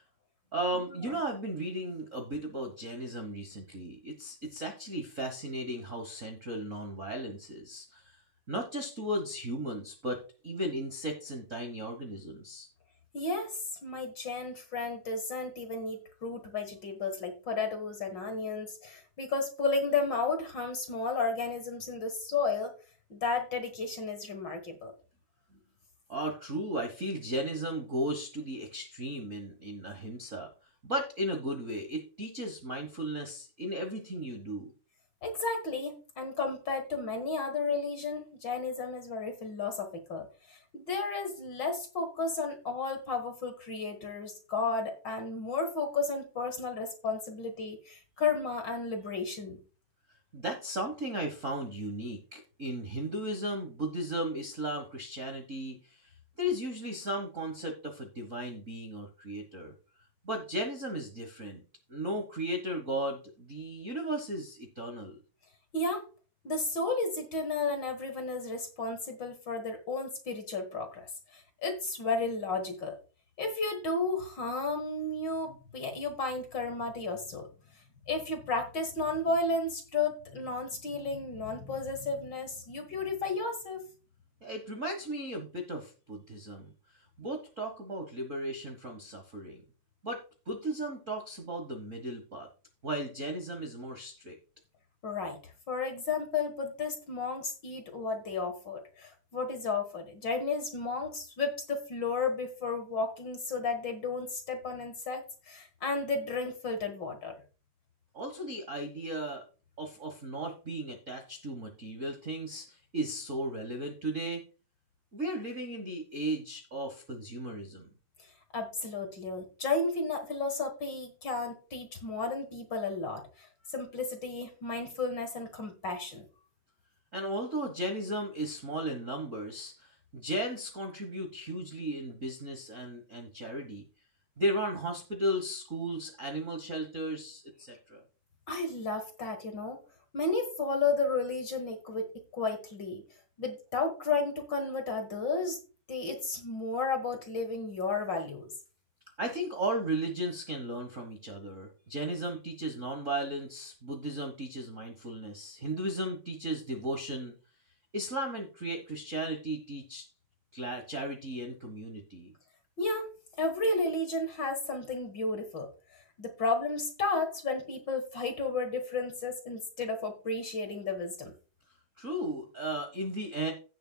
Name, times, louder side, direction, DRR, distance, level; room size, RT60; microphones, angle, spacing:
voice 1, 0.5-8.2 8.5-12.7 25.5-25.6 26.1-30.5 30.8-34.7 50.3-56.1 56.4-59.7 60.2-61.6 61.9-65.2 84.4-86.7 87.2-89.6 90.0-92.5 92.8-94.4 108.1-109.4 109.8-114.4 115.1-117.9 127.1-133.8 134.4-138.0 149.2-157.3 157.9-160.0 160.5-162.3 172.0-173.5, right 1 dB, 65° right, 4 dB, 0.7 m, -35 dB
voice 2, 13.1-22.7 23.1-24.9 35.2-49.6 65.7-66.1 66.4-73.0 73.4-77.5 78.1-83.8 95.0-95.4 95.7-107.4 118.5-126.3 138.5-139.8 140.1-143.0 143.4-145.6 145.9-148.5 162.8-163.1 163.4-171.3, left 3 dB, 45° left, 6 dB, 1.6 m, -33 dB
16.5 x 6.7 x 2.2 m, 0.35 s
omnidirectional pair, 3.5 m